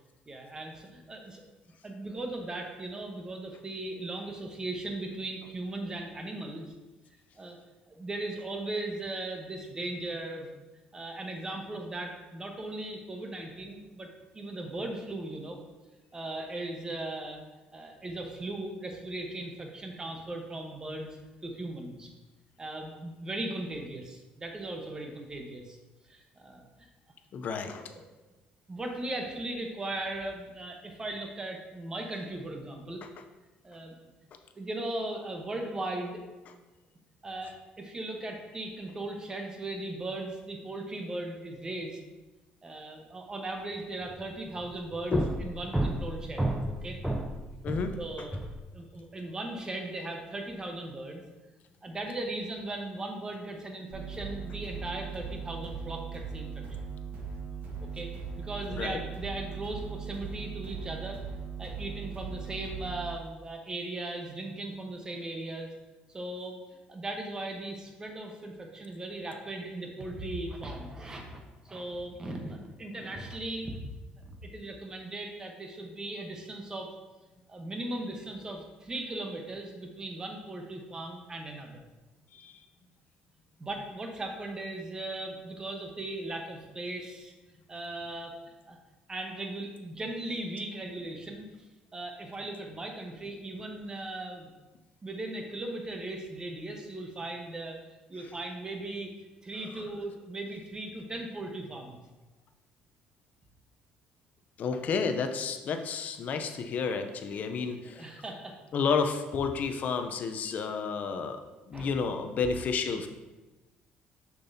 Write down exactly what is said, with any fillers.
Yeah, and, so, uh, so- and because of that, you know, because of the long association between humans and animals, uh, there is always uh, this danger. Uh, an example of that, not only COVID nineteen, but even the bird flu, you know, uh, is uh, uh, is a flu respiratory infection transferred from birds to humans. Um, very contagious. That is also very contagious. Uh, Right. what we actually require, uh, if I look at my country, for example, uh, you know, uh, worldwide, uh, if you look at the controlled sheds where the birds, the poultry bird is raised, uh, on average there are thirty thousand birds in one controlled shed. Okay, so Mm-hmm. in one shed they have thirty thousand birds. And that is the reason when one bird gets an infection, the entire thirty thousand flock gets the infection. Okay, because they Right. are they are in close proximity to each other, uh, eating from the same um, uh, areas, drinking from the same areas. So that is why the spread of infection is very rapid in the poultry farms. So uh, internationally, uh, it is recommended that there should be a distance of a minimum distance of three kilometers between one poultry farm and another. But what's happened is, uh, because of the lack of space, uh, and regu- generally weak regulation, uh, if I look at my country, even uh, within a kilometer race radius, you will find uh, you will find maybe three to maybe three to ten poultry farms. Okay, that's that's nice to hear. Actually, I mean, a lot of poultry farms is uh, you know beneficial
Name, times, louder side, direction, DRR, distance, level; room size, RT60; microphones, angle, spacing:
voice 1, 0.3-1.4 1.8-6.7 7.4-7.6 7.9-10.5 10.9-14.1 14.3-15.6 16.1-17.4 17.7-21.1 21.4-22.1 22.6-25.8 26.1-26.9 28.7-33.0 33.6-33.9 34.6-36.2 37.2-42.0 42.6-47.0 48.0-48.4 48.7-51.2 51.8-56.8 57.9-58.1 58.4-61.2 61.6-65.7 66.1-66.6 66.9-73.8 74.4-76.9 77.5-81.8 83.6-87.3 87.7-88.4 88.7-88.8 89.1-91.5 91.9-94.5 95.0-97.8 98.1-99.1 99.4-102.0 107.9-108.6 111.7-111.9, right 2 dB, 20° right, 2 dB, 1.0 m, -38 dB
voice 2, 27.3-27.9 33.0-33.1 45.1-45.2 47.6-48.3 58.7-59.0 82.3-82.6 99.7-99.8 104.6-108.2 108.7-111.4 111.7-113.1, left 5 dB, 50° left, 7 dB, 0.6 m, -31 dB
sound 1, 44.1-44.3 44.6-48.6, right 1 dB, 5° right, 0.5 m, -32 dB
sound 2, 53.9-63.1, right 5 dB, 60° right, 1.3 m, -39 dB
6.7 x 6.0 x 2.7 m, 1.1 s
cardioid pair, 120°, 3 cm